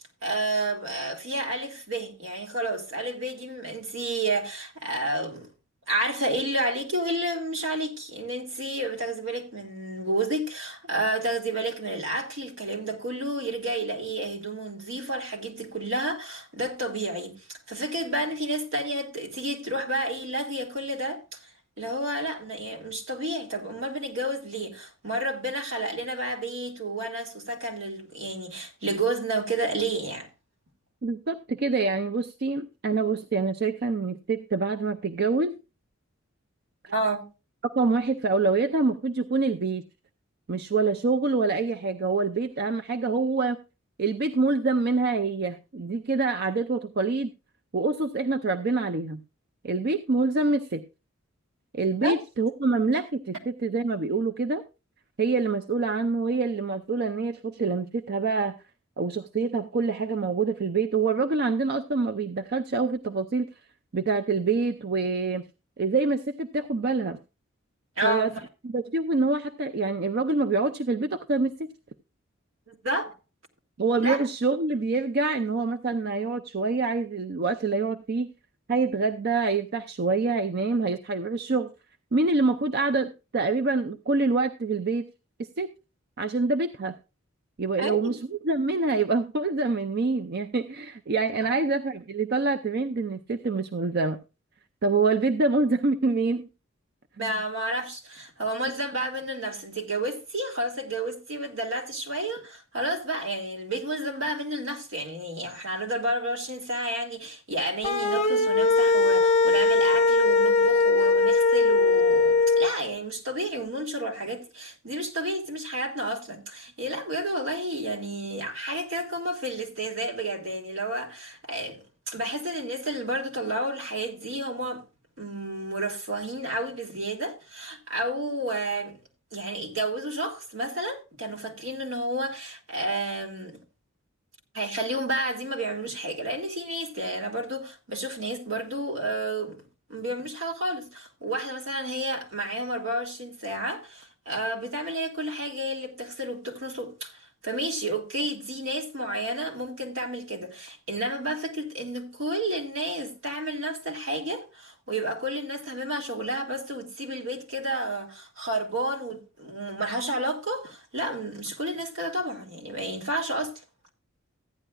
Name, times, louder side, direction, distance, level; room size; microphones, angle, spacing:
voice 1, 0.2-5.5 5.9-21.4 21.8-30.3 36.9-37.3 52.0-52.1 68.0-68.3 72.7-73.1 74.0-74.2 87.8-88.2 91.5-91.7 97.2-124.8 125.2-129.0 129.3-133.6 134.5-139.6 139.9-163.5, right 1 dB, 75° right, 2.1 m, -31 dB
voice 2, 31.0-35.6 37.8-39.8 40.5-43.6 44.0-47.3 47.7-49.2 49.6-50.8 51.7-54.6 55.2-58.6 59.0-63.5 63.9-65.5 65.8-67.2 68.0-68.3 68.7-71.7 73.8-78.3 78.7-81.7 82.1-85.1 85.6-85.7 86.2-87.0 87.6-94.2 94.8-96.5 97.2-97.3, right 3 dB, 55° right, 0.5 m, -26 dB
sound 1, 107.8-112.7, left 3 dB, 35° left, 0.7 m, -20 dB
14.5 x 10.0 x 2.3 m
head